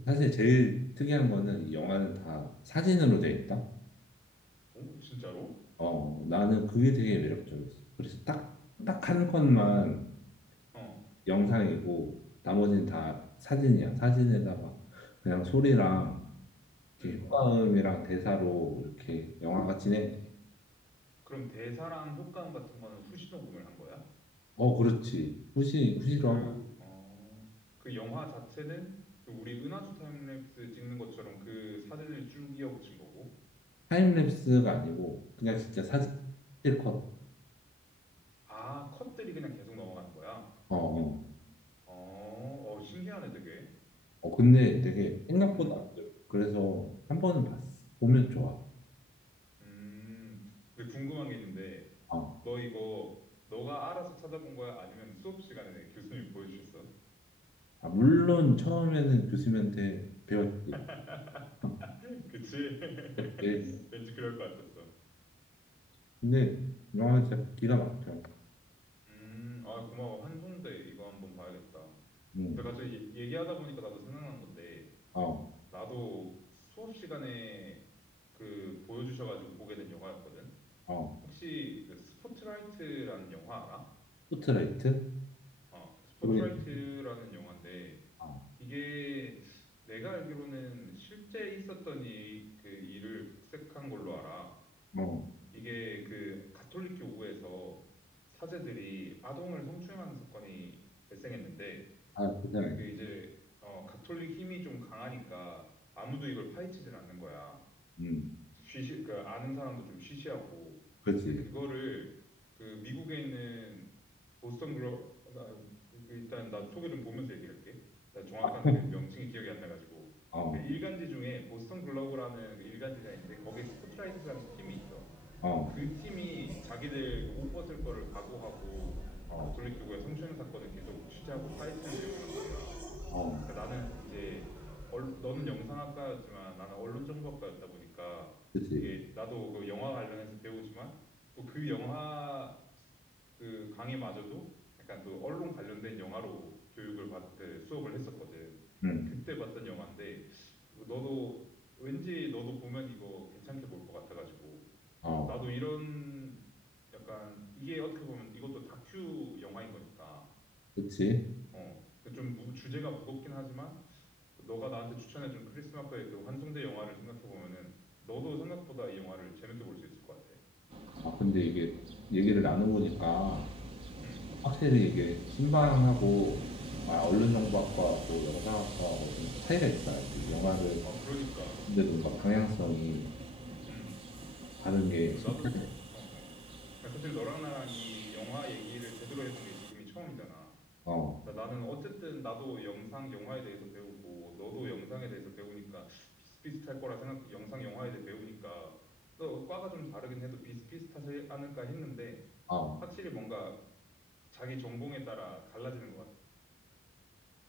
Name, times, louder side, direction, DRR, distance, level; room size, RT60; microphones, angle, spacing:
voice 1, 0.1-3.6 5.8-7.7 8.0-8.5 8.8-10.1 11.3-12.2 12.4-16.3 17.0-20.1 24.6-26.5 33.9-36.1 36.6-37.0 40.7-41.2 44.2-45.8 46.3-47.6 48.0-48.6 52.1-52.3 57.8-60.8 63.4-63.6 66.2-66.6 66.9-68.2 72.3-72.7 75.1-75.5 80.9-81.2 84.3-85.1 86.2-86.4 88.2-88.4 94.9-95.2 102.2-102.8 108.0-108.3 111.1-111.4 118.6-118.8 120.3-120.6 125.4-125.8 129.3-129.5 133.1-133.5 138.5-138.9 148.8-149.1 155.0-155.4 160.8-161.2 171.0-171.7 172.1-173.5 174.4-176.4 176.9-180.8 181.7-183.1 184.6-185.2 185.5-185.6 190.9-191.2 202.5-202.8, left 2 dB, 60° left, 4 dB, 0.8 m, -29 dB
voice 2, 4.7-5.5 10.7-11.0 17.0-17.3 21.2-24.0 26.2-27.5 27.8-28.9 29.3-33.3 35.9-36.1 38.5-40.4 41.9-43.7 45.5-45.7 49.6-50.4 50.8-51.8 52.4-53.1 53.5-56.8 60.7-61.5 62.0-64.9 69.1-71.9 72.5-74.9 75.7-77.8 78.4-80.5 81.2-83.8 85.7-88.0 88.6-94.5 95.5-97.8 98.3-100.8 101.1-101.8 102.8-103.3 103.6-105.6 106.0-107.6 108.5-110.8 111.2-112.1 112.6-113.9 114.4-115.7 115.9-117.8 118.1-120.1 120.5-125.0 125.7-128.9 129.3-132.7 133.5-134.4 134.9-138.3 138.8-140.9 141.3-142.5 143.4-144.4 144.8-148.6 149.1-151.3 151.8-154.6 155.2-156.4 156.9-160.2 161.5-161.8 162.0-164.0 164.4-167.7 168.0-170.4 174.0-174.3 180.8-181.6 183.7-184.0 185.1-185.5 185.9-186.3 186.8-190.5 191.3-198.7 199.2-202.2 202.8-203.5 204.3-206.1, equal, 10° left, -2 dB, 3.0 m, -43 dB
Race car auto racing / Accelerating revving vroom, 122.1-137.6, equal, 10° right, 2.8 m, -47 dB
Train, 170.7-189.7, right 1 dB, 30° right, 0.6 m, -44 dB
11.0 x 8.8 x 5.7 m, 0.73 s
head